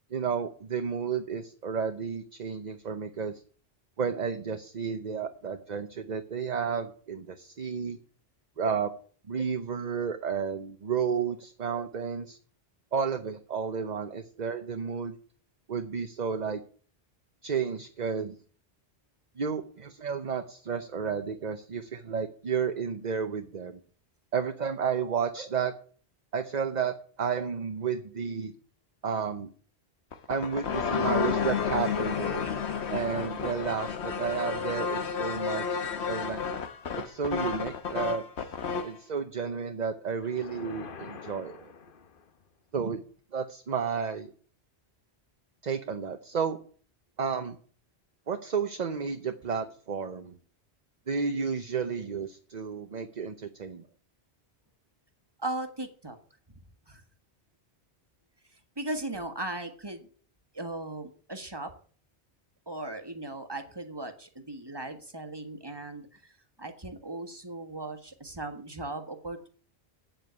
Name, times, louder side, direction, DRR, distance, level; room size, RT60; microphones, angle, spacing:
voice 1, 0.1-3.4 4.0-8.0 8.6-8.9 9.3-12.4 12.9-15.2 15.7-16.6 17.4-18.4 19.4-23.8 24.3-25.7 26.3-28.5 29.0-29.5 30.3-32.5 32.9-35.8 36.1-36.4 37.0-38.2 38.8-41.7 42.7-43.0 43.3-44.3 45.6-46.6 47.2-47.6 48.3-50.4 51.1-53.8, right 6 dB, 45° right, 8 dB, 0.9 m, -32 dB
sound 1, 30.1-39.0, left 6 dB, 85° left, 1.4 m, -31 dB
sound 2, 40.1-42.5, left 6 dB, 55° left, 1.1 m, -46 dB
voice 2, 55.4-56.2 56.9-57.0 58.8-60.1 60.5-61.7 62.7-66.3 66.6-69.5, right 2 dB, 25° right, 5 dB, 1.5 m, -37 dB
9.1 x 7.8 x 8.1 m, 0.44 s
omnidirectional pair, 1.1 m